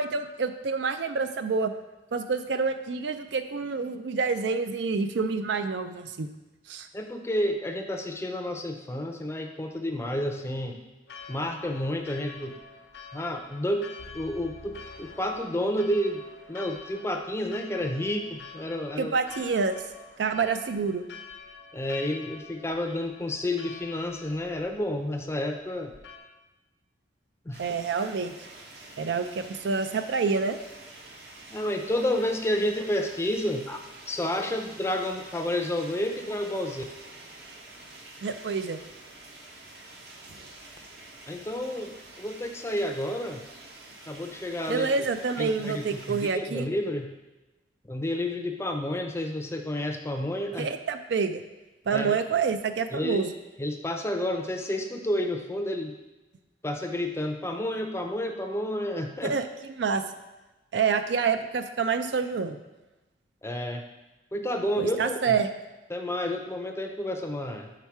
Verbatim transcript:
Então eu tenho mais lembrança boa com as coisas que eram antigas do que com os desenhos e filmes mais novos, assim. É porque a gente assistia na nossa infância, né, e conta demais, assim, marca muito, a gente... Ah, do, o, o, o Pato Donald, não, o tio Patinhas, né, que era rico. Era, era... Tio Patinhas, cabo era seguro. É, ele ficava dando conselho de finanças, né, era bom nessa época. É, realmente, era algo que a pessoa se atraía, né? Ah, mas toda vez que a gente pesquisa, só acha Dragon Cavaleiros do Zodíaco e Dragon Ball Z. Pois é. Então, eu vou ter que sair agora. Acabou de chegar... Beleza, ali, também vou ter que correr aqui. Livre. Um dia livre de pamonha, não sei se você conhece pamonha. Eita, pega. Pamonha é. conhece, aqui é famoso. Eles, eles passam agora, não sei se você escutou aí no fundo, ele passa gritando pamonha, pamonha, pamonha. Que massa. É, aqui a época fica mais de São João. É. Pois tá bom, pois viu? Tá certo. Até mais, em outro momento a gente conversa mais.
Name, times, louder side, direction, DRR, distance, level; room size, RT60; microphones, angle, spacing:
voice 1, 0.0-1.7 2.1-6.3 6.7-6.9 19.0-19.8 20.2-21.0 27.6-28.3 29.0-30.6 38.2-38.8 44.7-46.7 50.6-51.4 51.9-53.3 59.2-59.4 59.7-60.0 60.7-62.6 64.8-65.5, right 5 dB, 85° right, 9 dB, 0.4 m, -27 dB
voice 2, 6.9-10.8 11.3-12.6 13.1-13.9 14.1-19.1 21.7-25.9 27.5-27.6 31.5-33.8 34.1-36.8 41.3-43.4 44.1-44.9 45.4-47.1 47.9-50.7 51.9-52.2 52.9-53.3 53.6-55.9 56.6-59.4 63.4-63.9 64.3-65.4 65.9-67.7, left 1 dB, 15° left, 4 dB, 0.5 m, -30 dB
Church bell, 11.1-26.2, left 5 dB, 75° left, 0.7 m, -48 dB
sound 1, 14.0-16.2 16.5-16.6, left 1 dB, 40° right, 1.3 m, -51 dB
sound 2, 27.5-46.4, right 2 dB, 65° right, 0.9 m, -47 dB
5.8 x 4.4 x 4.7 m, 1.1 s
head